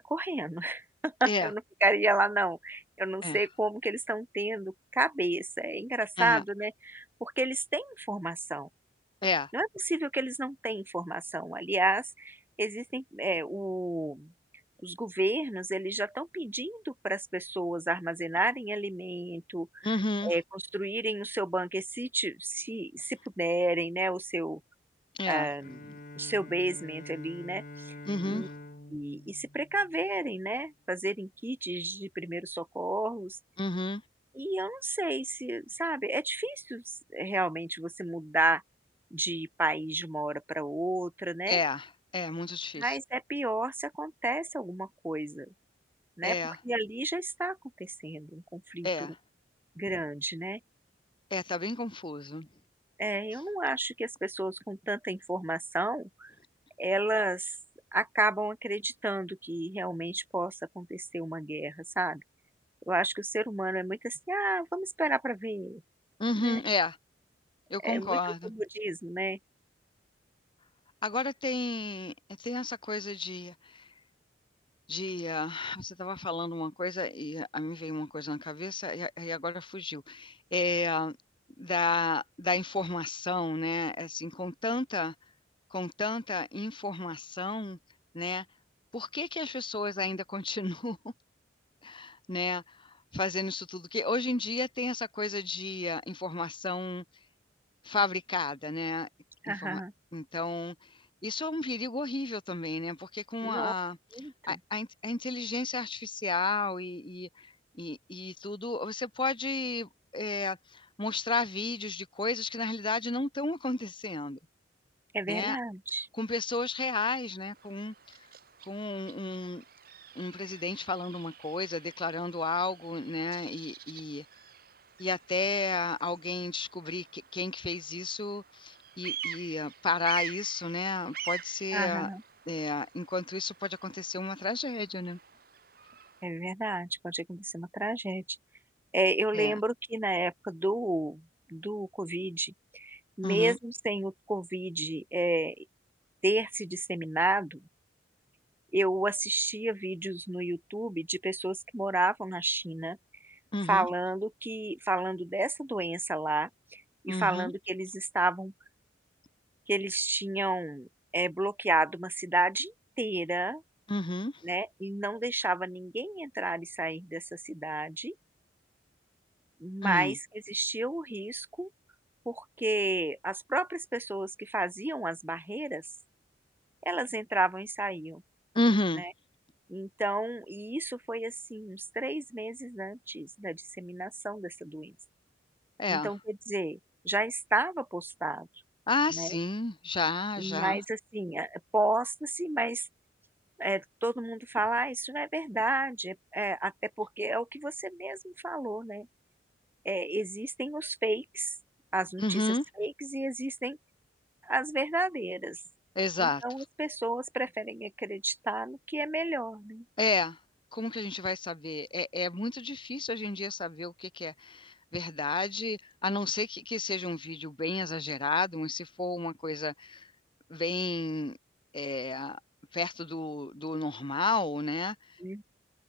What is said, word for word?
correndo. Eu É. não ficaria lá não. Eu não É. sei como que eles estão tendo cabeça. É É. engraçado, né, porque eles têm informação. É. Não é possível que eles não têm informação. Aliás, existem, eh, o os governos, eles já estão pedindo para as pessoas armazenarem alimento, Uhum. eh, construírem o seu bunker se ti se se puderem, né, o seu, É. ah, o seu basement ali, né, Uhum. e e se precaverem, né, fazerem kits de primeiros socorros. Uhum. E eu não sei se sabe, é difícil s realmente você mudar de país de uma hora para outra, né. É, é muito difícil. Mas é pior se acontece alguma coisa, né, É. porque ali já está acontecendo um É. conflito grande, né. É, tá bem confuso. É, eu não acho que as pessoas com tanta informação, elas acabam acreditando que realmente possa acontecer uma guerra, sabe. Eu acho que o ser humano é muito assim: "Ah, vamos esperar para ver", Uhum, né. é, eu É muito concordo. comodismo, né. Agora tem tem essa coisa de de, ah, você estava falando uma coisa e a me veio uma coisa na cabeça e a e agora fugiu. Eh, da da informação, né, assim, com tanta com tanta informação, né, por que que as pessoas ainda continuam, né, fazendo isso tudo? Que hoje em dia tem essa coisa de a informação fabricada, né, informa Aham. então, isso é um perigo horrível também, né, porque com Nossa, a a muito. a in a inteligência artificial e e e e tudo, você pode, eh, mostrar vídeos de coisas que na realidade não estão acontecendo, É né, verdade. com pessoas reais, né, com com um um presidente falando uma coisa, declarando algo, né, e e e até alguém descobrir que quem que fez isso e e parar isso, né, pode ser, Aham. eh, enquanto isso pode acontecer uma tragédia, né. É verdade, pode acontecer uma tragédia. Eh, eu É. lembro que na época do do covid, Uhum. mesmo sem o covid, eh, ter se disseminado eu assistia vídeos no YouTube de pessoas que moravam na China, Uhum. falando que falando dessa doença lá, e Uhum. falando que eles estavam que eles tinham, eh, bloqueado uma cidade inteira, Uhum. né, e não deixava ninguém entrar e sair dessa cidade Hum. mas existia o risco, porque as próprias pessoas que faziam as barreiras, elas entravam e saíam, Uhum. né. Então e isso foi, assim, uns três meses antes da disseminação dessa doença. É. Então quer dizer, já estava postado, Ah, né. sim, já, já. Mas assim, eh, posta-se, mas, eh, todo mundo fala: "Ah, isso não é verdade", eh, até porque é o que você mesmo falou, né, eh, existem os fakes, as notícias Uhum. fakes e existem as verdadeiras. Então Exato. as pessoas preferem acreditar no que é melhor, né. É, como que a gente vai saber? É é muito difícil hoje em dia saber o que que é verdade, a não ser que que seja um vídeo bem exagerado, mas se for uma coisa bem, eh, perto do do normal, né. Hum.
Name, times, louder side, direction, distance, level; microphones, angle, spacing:
voice 1, 0.0-8.7 9.5-14.3 14.8-19.9 20.2-24.6 25.3-27.9 28.3-28.5 28.9-33.4 34.3-38.6 39.1-41.6 42.8-45.5 46.2-46.4 46.6-48.9 49.8-50.6 53.0-56.3 56.8-57.5 57.9-62.2 62.9-65.8 66.4-66.6 67.8-69.4 99.4-99.9 103.4-103.7 104.1-104.6 115.1-116.1 131.7-132.2 136.2-138.4 138.9-141.2 141.5-145.6 146.2-147.6 148.7-153.0 153.2-153.4 153.7-158.5 159.7-160.9 161.1-163.6 164.4-168.1 169.6-170.2 170.5-171.7 172.3-175.8 176.9-178.2 179.0-179.1 179.7-184.9 185.9-186.8 187.0-188.5 189.1-189.3 190.4-192.9 193.6-199.1 199.8-201.5 201.9-203.8 204.4-205.6 206.2-209.8 225.2-225.4, right 2 dB, 10° right, 1.0 m, -32 dB
voice 2, 9.2-9.5 19.8-20.3 25.2-25.5 28.1-28.5 33.6-34.0 41.5-43.0 46.2-46.6 48.8-49.2 51.3-52.5 66.2-67.0 67.7-68.5 71.0-73.9 74.9-81.2 81.6-85.1 85.7-87.8 88.1-88.4 88.9-91.1 91.8-97.0 97.8-99.1 99.5-99.8 100.1-100.7 101.2-104.0 104.5-107.5 107.8-114.4 115.3-115.6 116.2-118.2 118.7-119.6 120.1-124.2 125.0-132.1 132.5-135.2 139.3-139.5 143.2-143.6 153.5-153.9 157.1-157.5 163.9-164.4 169.8-170.2 178.5-179.0 185.8-186.1 188.9-190.8 202.2-202.6 206.0-206.4 210.0-210.4 210.7-220.1 220.5-221.4 221.7-222.4 222.7-225.0, left 3 dB, 30° left, 2.6 m, -32 dB
Bowed string instrument, 25.6-30.5, left 1 dB, 45° left, 2.9 m, -47 dB
Bird vocalization bird call bird song, 117.5-136.2, right 10 dB, 55° right, 4.0 m, -45 dB
head